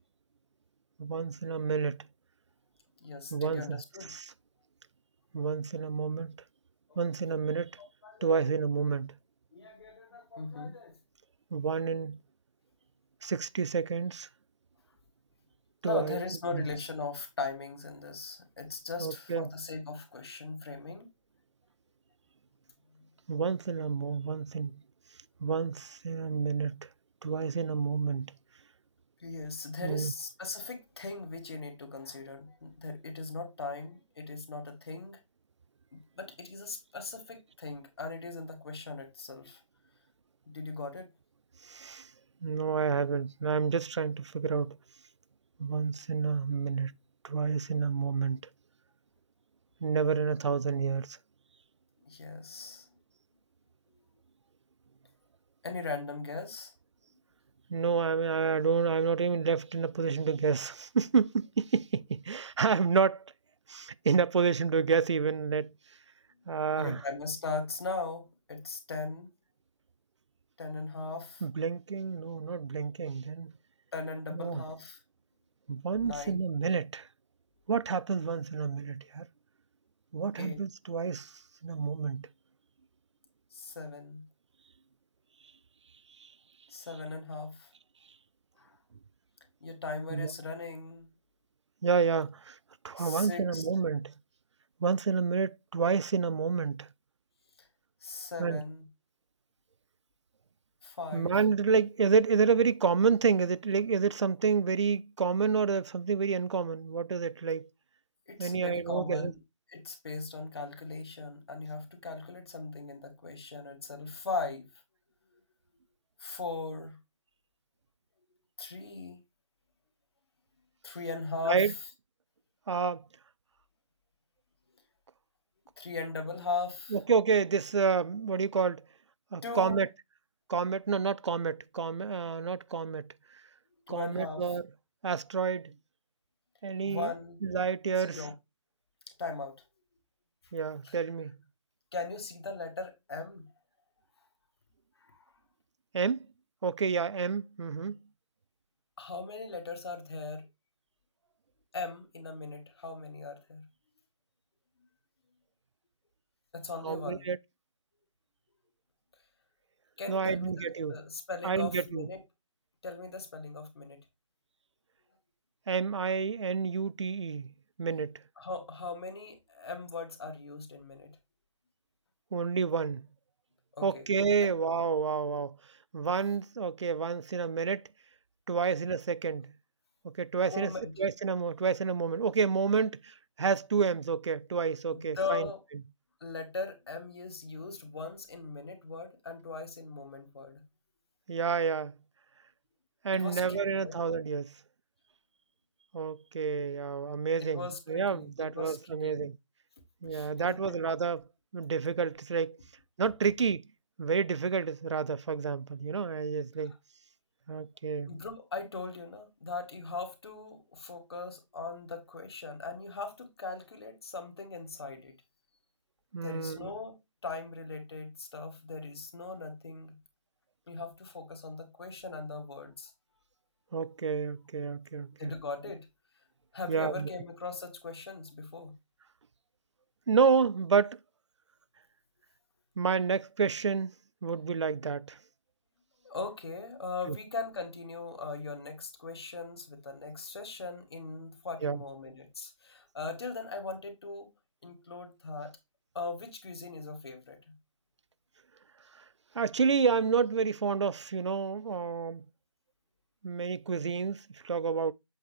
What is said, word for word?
Once in a minute, Yes, did you once understood? once in a moment, once in a minute, twice in a moment, Mm-hmm. one in sixty seconds, No, there twice. is no relation of timings in this. It's just Okay, for the sake of question framing. once in a mo, once in, once in a minute, twice in a moment. Yes, there is Oh, specific thing which you need to consider. There, it is not time, it is not a thing, but it is a specific thing, and it is in the question itself. Did you got it? no, I haven't. I'm just trying to figure out once in a minute, twice in a moment, never in a thousand years. Yes. Any random guess? No, I mean, I I don't. I'm not even left in a position to guess. I'm not in a position to guess even that. Your Uh, timer starts now. It's ten, ten and half, blinking? No, not blinking. Then ten and double uh, half, once in nine, a minute. What happens once in a minute, yeah? What eight, happens twice in a moment? seven, seven and half. Your timer is running. Yeah, yeah. Tw- Once in a Six, moment. Once in a minute, twice in a moment. And seven, five. man, like, is it is it a very common thing? Is it like is it something very common or is something very uncommon? What is it like? It's Any very idea? Guesses? common. It's based on calculation, and you have to calculate something in the question itself. Five, four, three, three and a Right? half, Uh, three and double half, okay, okay. This uh, what do you call it? Uh, two, comet, comet. No, not comet. Comet. Uh, not comet. two and a Comet half, or asteroid. Any one, light years? zero. Time out. Yeah, tell me. Can you see the letter M? M. Okay, yeah, M. Mm-hmm. How many letters are there? M in a minute. How many are there? That's only How many? one. let- Can No, you I tell me didn't get you. the uh, I spelling didn't of get you. minute? Tell me the spelling of minute. M I N U T E. Minute. How how many M words are used in minute? Only one. Okay. Okay. Wow. Wow. Wow. Once. Okay. Once in a minute. Twice in a second. Okay. Twice in a se- Moment. twice in a mo- twice in a moment. Okay. Moment has two M's. Okay. Twice. Okay. Fine. The Fine. letter M is used once in minute word and twice in moment word. Yeah. Yeah. It And was never in a tricky. thousand years. Okay. Yeah. It Amazing. was Yeah. tricky. It That was was tricky. amazing. Yeah. That was rather difficult. It's like not tricky. Very difficult. Is rather. For example. You know. I just like. Okay. Bro, I told you now that you have to focus on the question and you have to calculate something inside it. There is Hmm. no time related stuff, there is no nothing. You have to focus on the question and the words. Okay, okay, okay, Did okay. you got it? Have you Yeah. ever came across such questions before? No, but my next question would be like that. Okay, uh, we can continue uh, your next questions with the next session in forty Yeah. more minutes. Uh, till then, I wanted to include that uh, which cuisine is your favorite? Actually, I'm not very fond of, you know, um, many cuisines. If you talk about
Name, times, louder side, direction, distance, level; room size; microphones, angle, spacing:
voice 1, 1.0-2.1 3.3-3.8 4.1-4.3 5.3-6.4 7.0-7.7 8.2-9.2 11.5-12.2 13.2-14.3 15.8-16.2 16.5-16.6 19.0-19.5 23.3-24.8 25.4-26.9 27.2-28.3 29.8-30.1 41.6-42.1 42.4-44.8 45.6-46.9 47.2-48.4 49.8-51.2 57.7-63.2 63.7-65.7 66.5-67.0 71.4-73.5 74.3-74.6 75.7-77.1 77.7-79.3 80.1-81.3 81.6-82.3 86.2-86.3 90.1-90.3 91.8-92.6 92.8-94.1 94.8-96.9 98.4-98.6 101.1-107.7 108.4-109.3 121.5-121.7 122.7-123.1 126.9-128.8 129.3-129.9 130.5-133.1 133.9-134.6 135.0-135.7 136.6-137.1 137.4-138.3 140.5-141.3 145.9-146.2 146.6-148.0 156.8-157.4 160.1-161.0 161.4-162.1 165.7-167.5 167.8-168.1 172.3-173.1 173.8-175.6 175.9-177.8 178.5-179.5 180.0-180.7 181.0-185.5 191.3-191.9 193.0-194.5 195.9-199.4 200.0-201.2 201.5-202.6 203.0-203.6 204.0-206.8 207.5-208.2 216.1-216.7 223.7-225.4 226.7-227.1 230.1-231.0 232.8-233.9 234.2-235.2 237.1-237.2 241.6-241.8 249.3-252.2 253.2-254.9, right 5 dB, 60° right, 0.4 m, -29 dB
voice 2, 3.0-4.1 6.9-7.4 7.8-8.5 9.5-10.9 15.8-21.1 29.2-35.2 35.9-39.6 40.5-41.1 52.1-52.9 55.6-56.7 66.8-69.3 70.6-71.4 73.9-75.0 76.0-76.4 80.4-80.6 83.5-84.2 86.7-87.7 88.6-88.7 89.6-91.1 93.0-93.6 98.0-98.9 100.8-101.4 108.3-109.4 109.7-114.7 116.2-117.0 118.6-119.2 120.8-121.6 125.8-127.0 129.4-129.8 133.9-134.4 136.8-137.4 138.0-138.3 139.2-139.5 140.8-141.0 141.9-143.4 145.0-145.3 149.0-150.5 151.7-153.6 156.5-157.3 160.0-162.2 162.8-164.0 168.4-171.1 173.7-174.1 174.4-174.5 180.5-180.9 184.9-185.6 186.2-190.6 193.1-194.0 197.4-198.8 199.0-199.2 200.1-200.8 208.1-215.1 216.2-216.9 217.2-219.9 220.7-222.9 225.2-225.9 226.5-228.7 236.0-244.3 244.6-245.5 246.0-247.4, left 3 dB, 50° left, 1.7 m, -39 dB
7.7 x 4.5 x 3.3 m
figure-of-eight pair, 155°, 17 cm